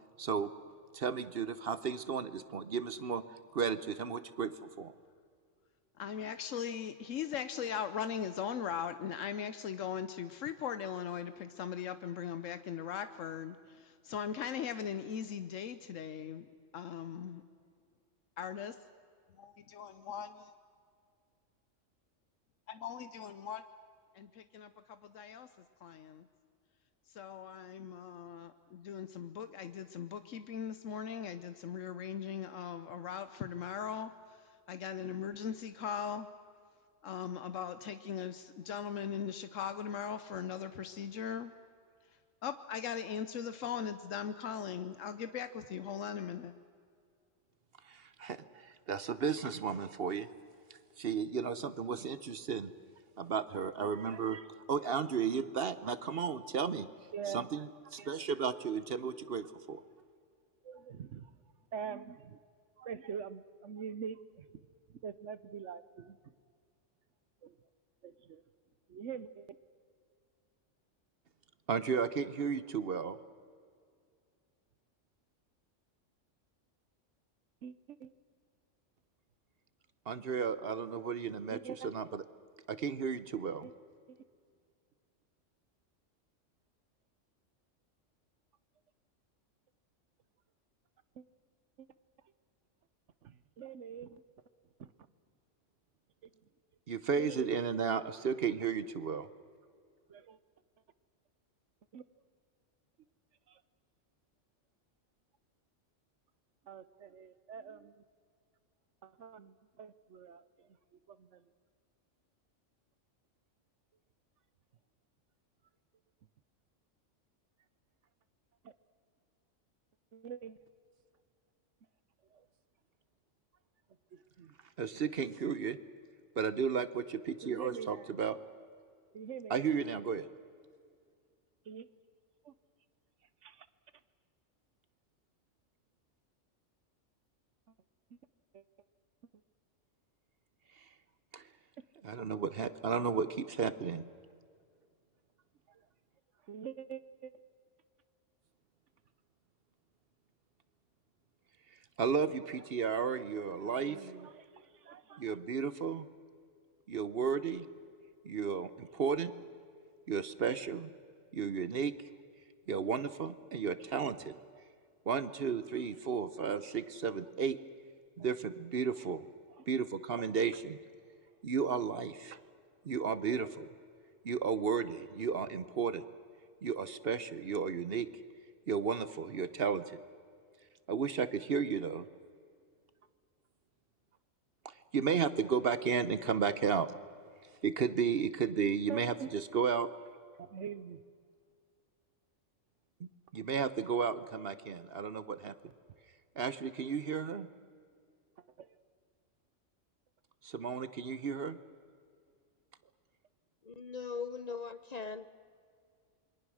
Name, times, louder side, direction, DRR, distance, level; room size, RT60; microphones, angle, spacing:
voice 1, 0.2-0.5 0.9-3.2 3.5-4.9 47.9-50.3 51.0-52.7 53.2-56.9 57.3-57.7 57.9-59.8 71.7-73.2 80.1-82.2 82.7-83.7 96.9-99.3 124.8-125.8 126.4-128.4 129.5-130.3 141.3-141.4 142.0-144.0 152.0-154.0 155.2-156.0 156.9-157.7 158.2-159.3 160.1-160.9 161.3-161.9 162.7-164.3 165.1-167.6 168.2-169.2 169.7-170.8 171.4-172.3 172.8-173.7 174.2-176.0 176.6-178.1 178.7-179.8 180.9-182.0 184.9-186.9 187.6-189.9 193.0-195.5 196.4-197.5 200.4-201.6, right 6 dB, 55° right, 14 dB, 1.0 m, -33 dB
voice 2, 6.0-16.5 16.7-17.4 18.4-18.8 19.4-20.5 22.7-23.6 24.1-25.5 25.8-26.2 27.1-34.1 34.7-36.3 37.0-41.5 42.4-46.5, left 8 dB, 85° left, 11 dB, 1.2 m, -39 dB
voice 3, 53.8-54.1 57.1-57.7 60.6-61.4 61.7-62.4 62.8-66.3 67.4-67.7 68.0-68.4 68.9-69.6 77.6-78.1 81.5-81.9 83.6-83.7 84.1-84.2 91.1-91.2 91.8-91.9 93.2-94.2 94.8-94.9 96.2-96.3 97.2-97.5 100.1-100.4 101.9-102.0 103.5-103.6 106.6-108.0 109.0-111.5 118.6-118.7 120.1-120.6 122.3-122.5 124.1-124.5 124.9-125.3 127.4-128.2 129.1-129.6 131.6-131.9 132.4-132.5 133.4-133.7 138.1-138.2 138.5-138.6 145.7-145.9 146.4-147.3 152.5-155.4 158.5-158.6 166.5-166.6 168.8-168.9 169.5-169.7 170.2-170.3 172.3-172.4 173.4-173.5 187.4-187.6 188.9-189.3 190.4-191.0 198.4-198.8, right 7 dB, 70° right, 15 dB, 1.2 m, -46 dB
voice 4, 203.7-205.3, left 5 dB, 40° left, 13 dB, 0.7 m, -40 dB
28.0 x 22.5 x 6.3 m, 2.2 s
omnidirectional pair, 1.3 m